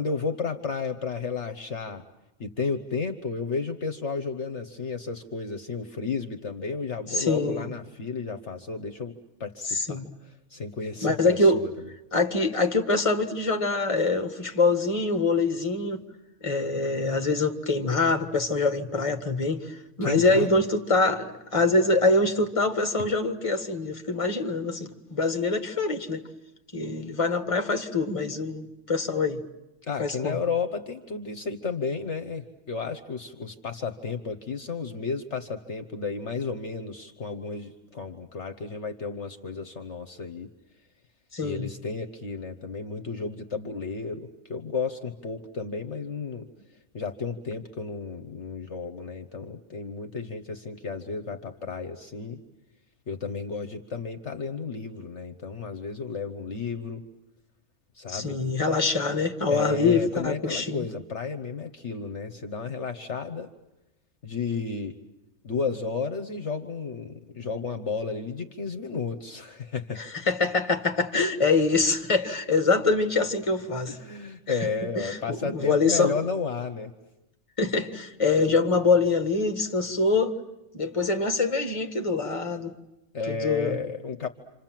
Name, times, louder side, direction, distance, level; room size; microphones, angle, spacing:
voice 1, 0.0-2.0 2.4-9.1 9.4-11.7 20.0-20.6 29.8-40.5 41.4-46.5 46.9-52.4 53.1-57.0 57.9-58.4 59.5-63.5 64.2-65.0 65.4-70.0 73.9-76.9 83.1-84.3, left 5 dB, 55° left, 1.4 m, -32 dB
voice 2, 7.1-7.7 9.7-10.1 11.0-11.6 12.1-16.0 16.4-26.2 26.7-29.4 30.0-30.4 41.3-41.7 58.1-60.9 70.0-73.9 74.5-74.6 75.0-76.1 77.6-80.3 80.7-82.7 83.3-83.8, left 3 dB, 25° left, 1.7 m, -24 dB
28.5 x 26.5 x 7.5 m
omnidirectional pair, 1.5 m